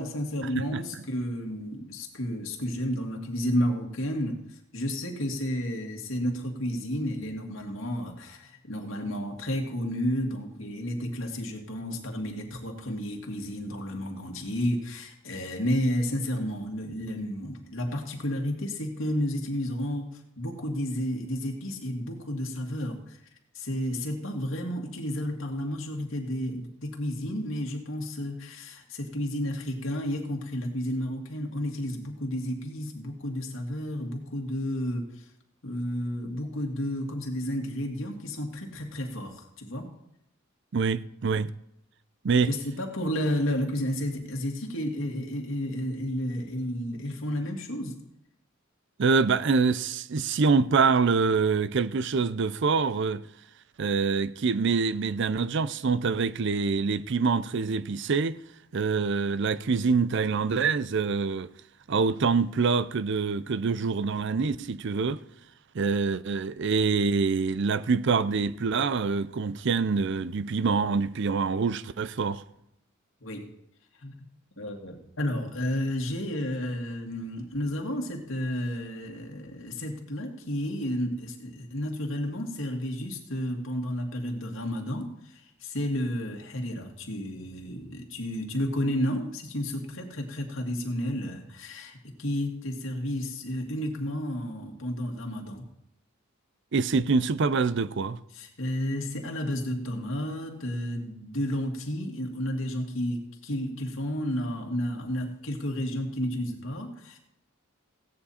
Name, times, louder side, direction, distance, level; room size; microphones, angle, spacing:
voice 1, 0.0-23.2 23.5-35.2 35.6-39.9 42.4-48.0 73.2-73.5 74.0-74.1 74.6-95.7 98.3-107.2, equal, 70° left, 2.2 m, -32 dB
voice 2, 40.7-41.5 42.2-42.5 49.0-53.3 53.8-58.4 58.7-61.5 61.9-65.2 65.7-72.4 96.7-98.2, right 4 dB, 60° right, 0.5 m, -25 dB
16.5 x 9.6 x 4.3 m
head